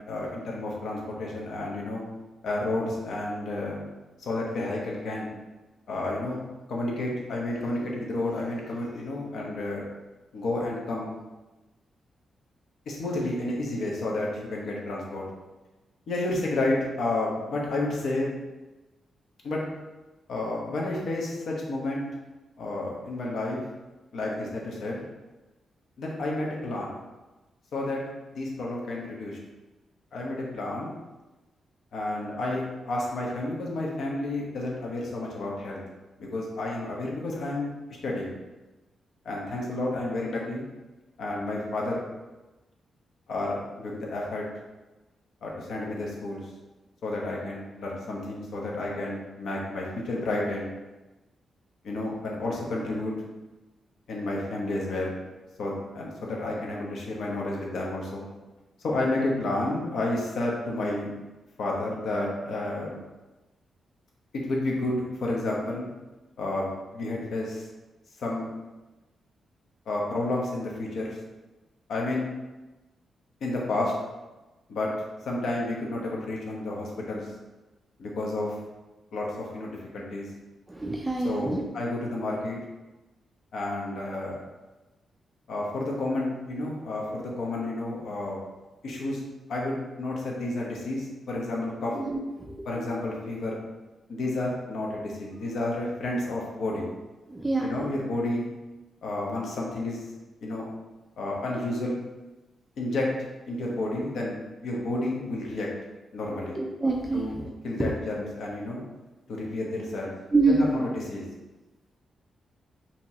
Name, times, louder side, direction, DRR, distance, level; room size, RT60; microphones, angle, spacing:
voice 1, 0.0-2.1 2.4-3.9 4.2-5.3 5.9-6.4 6.7-9.8 10.3-11.1 12.9-15.2 16.1-18.3 19.4-19.6 20.3-22.1 22.6-23.6 24.1-25.0 26.0-26.9 27.7-28.0 28.3-29.4 30.1-30.9 31.9-35.8 36.2-37.7 38.0-38.3 39.2-40.6 41.2-42.0 43.3-44.5 45.4-46.5 47.0-50.7 51.8-53.1 54.1-55.2 55.6-58.3 58.8-61.1 61.6-63.0 64.3-65.8 66.4-67.7 68.2-68.5 69.9-71.2 71.9-72.3 73.4-73.9 74.7-74.9 75.2-77.3 78.0-78.5 79.1-80.3 81.2-82.6 83.5-84.4 85.5-88.4 88.8-89.2 89.5-91.9 92.6-93.6 94.1-96.9 97.6-98.5 99.0-100.0 100.4-100.7 101.2-102.0 102.8-103.1 103.5-105.7 106.1-106.6 107.1-107.4 107.6-108.8 109.3-110.1 110.5-111.2, left 2 dB, 65° left, -2 dB, 1.0 m, -31 dB
voice 2, 80.7-81.6 92.0-92.2 97.3-97.7 106.6-107.5 107.8-107.9 110.3-110.6, right 3 dB, 10° right, -1 dB, 0.4 m, -25 dB
5.2 x 2.9 x 2.8 m, 1.1 s
wide cardioid pair, 140°, 0 cm